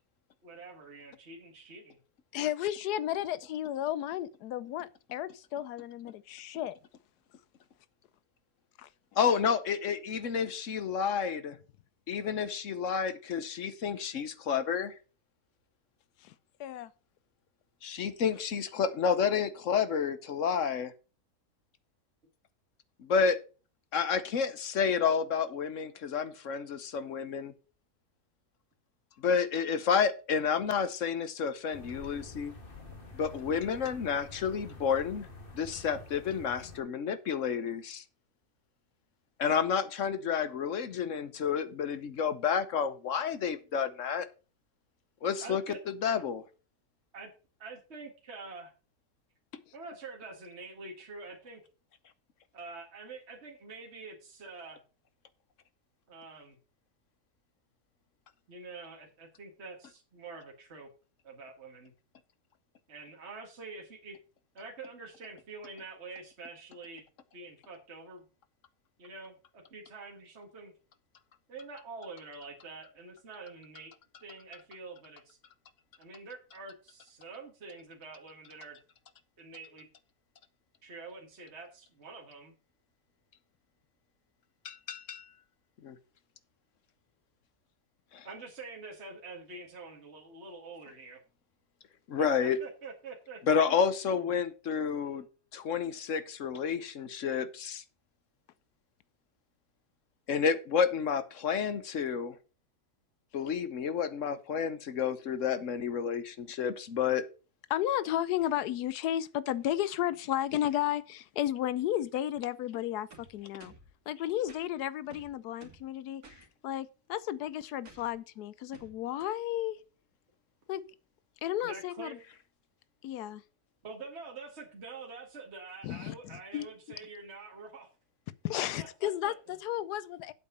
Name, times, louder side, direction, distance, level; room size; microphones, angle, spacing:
voice 1, 0.4-2.0 45.4-45.8 47.1-47.3 47.6-48.7 49.7-51.6 52.5-54.8 56.1-56.6 58.5-60.9 61.2-61.9 62.9-64.2 64.5-67.0 67.3-68.3 69.0-70.7 71.5-73.9 74.2-75.4 76.0-78.8 79.4-79.9 80.8-82.6 88.2-91.2 92.2-93.4 93.7-93.8 94.2-94.3 121.6-122.2 123.8-127.9 128.8-129.3, right 3 dB, 45° right, 2.1 m, -46 dB
voice 2, 2.3-6.8 8.8-8.9 16.2-16.3 16.6-16.9 107.7-113.7 114.1-116.2 116.6-119.8 120.7-120.8 121.4-122.2 123.0-123.4 125.8-126.7 128.4-130.3, left 12 dB, 90° left, 1.2 m, -33 dB
voice 3, 9.2-11.6 12.1-14.9 17.8-20.9 23.0-23.4 23.9-27.5 29.2-32.5 33.1-35.3 35.5-38.0 39.4-44.3 45.2-46.4 84.6-85.3 85.8-86.0 88.1-88.3 92.1-92.6 93.5-95.3 95.5-97.8 100.3-102.4 103.3-107.3, left 6 dB, 60° left, 1.2 m, -30 dB
sound 1, 31.7-36.8, left 3 dB, 35° left, 1.8 m, -48 dB
sound 2, 113.1-113.9 114.5-114.7 115.1-115.9 116.2-116.5 117.8-118.2 118.7-119.0, right 4 dB, 65° right, 2.6 m, -54 dB
8.2 x 5.3 x 6.6 m
omnidirectional pair, 1.6 m